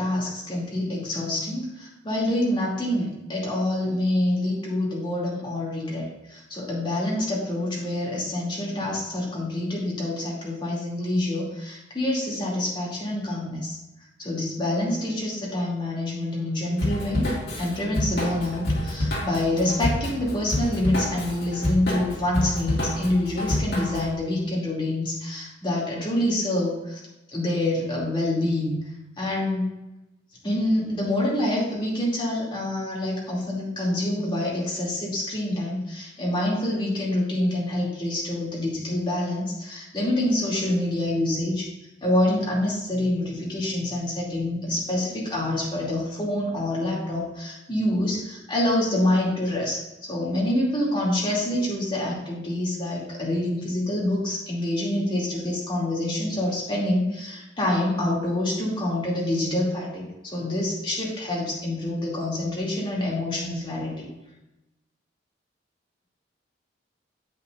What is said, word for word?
tasks can feel exhausting, while doing nothing at all may lead to the boredom or regret. So, a balanced approach where essential tasks are completed without sacrificing leisure creates the satisfaction and calmness. So, this balance teaches the time management in a gentle way and prevents the burnout. By respecting the personal limits and listening to one's needs, individuals can design the weekend routines that truly serve their uh, well being. And in the modern life, weekends are uh, like often consumed by excessive screen time. A mindful weekend routine can help restore the digital balance, limiting social media usage, avoiding unnecessary notifications, and setting specific hours for the phone or laptop use allows the mind to rest. So many people consciously choose the activities like reading physical books, engaging in face-to-face conversations, or spending time outdoors to counter the digital fatigue. So, this shift helps improve the concentration and emotional clarity.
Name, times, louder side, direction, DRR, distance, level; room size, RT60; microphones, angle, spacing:
voice 1, 0.0-13.8 14.2-17.3 17.6-27.0 27.3-28.7 29.2-29.8 30.4-41.7 42.0-64.1, left 1 dB, 25° left, -5 dB, 2.6 m, -26 dB
Drum kit / Drum, 16.8-24.1, left 1 dB, 60° left, 2.2 m, -28 dB
10.0 x 7.7 x 2.5 m, 0.95 s
head